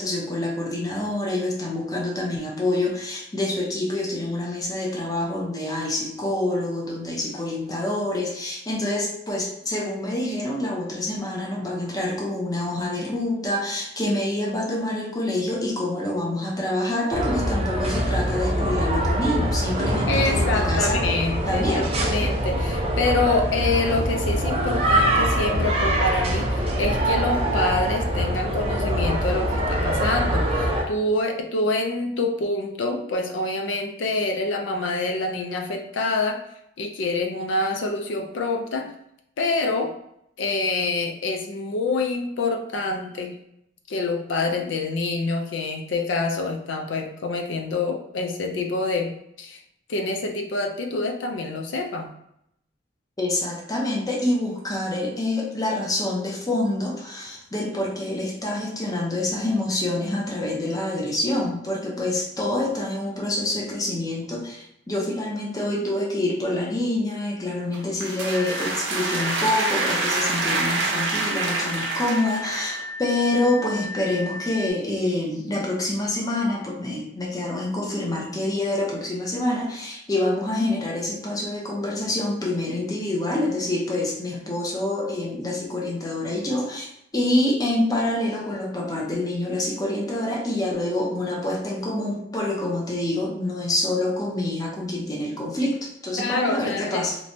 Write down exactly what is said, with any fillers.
Estoy con la coordinadora, ellos están buscando también apoyo de su equipo, ellos tienen una mesa de trabajo donde hay psicólogos, donde hay psicoorientadores, entonces pues según me dijeron la otra semana nos van a entrar como una hoja de ruta, qué medidas va a tomar el colegio y cómo lo vamos a trabajar, porque pues tampoco se trata de excluir a otros niños, simplemente que se Exactamente, también. exactamente. Pero eh, lo que sí es importante siempre pues, para mí es que los padres tengan conocimiento de lo que está pasando. Tú, eh, tú en tu punto, pues obviamente eres la mamá de la niña afectada y quieres una solución pronta, pero eh, es muy importante que los padres del niño, que en este caso están pues cometiendo ese tipo de, tiene ese tipo de actitudes, también lo sepan. Exactamente, y buscar el, eh, la razón de fondo del por qué él está gestionando esas emociones a través de la agresión, porque pues todos están en un proceso de crecimiento. Yo finalmente hoy tuve que ir por la niña, y claramente sí le expliqué un poco para que se sintiera más tranquila, mucho más cómoda, pero pues esperemos que eh, la próxima semana, pues me, me quedaron en confirmar qué día de la próxima semana y vamos a generar ese espacio de conversación primero individual, es decir, pues mi esposo, eh, la psicoorientadora y yo, y en paralelo con los papás del niño, la psicoorientadora, y ya luego una puesta en común, porque como te digo, no es solo con mi hija con quien tiene el conflicto. Entonces vamos a Claro, ver qué eh, pasa.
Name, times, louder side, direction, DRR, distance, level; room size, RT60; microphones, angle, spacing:
voice 1, 0.0-21.0 21.5-21.9 53.2-97.2, left 1 dB, 20° left, -2 dB, 0.6 m, -26 dB
sound 1, 17.1-30.8, right 1 dB, 35° right, 0.5 m, -24 dB
voice 2, 20.1-36.4 36.8-38.9 39.4-39.9 40.4-43.3 43.9-49.6 49.9-52.1 96.2-97.1, left 2 dB, 85° left, 3 dB, 0.4 m, -26 dB
sound 2, 67.7-72.8, right 3 dB, 80° right, 0.7 m, -26 dB
sound 3, 68.3-74.7, left 2 dB, 65° left, 0.8 m, -35 dB
3.1 x 2.2 x 2.6 m, 0.76 s
head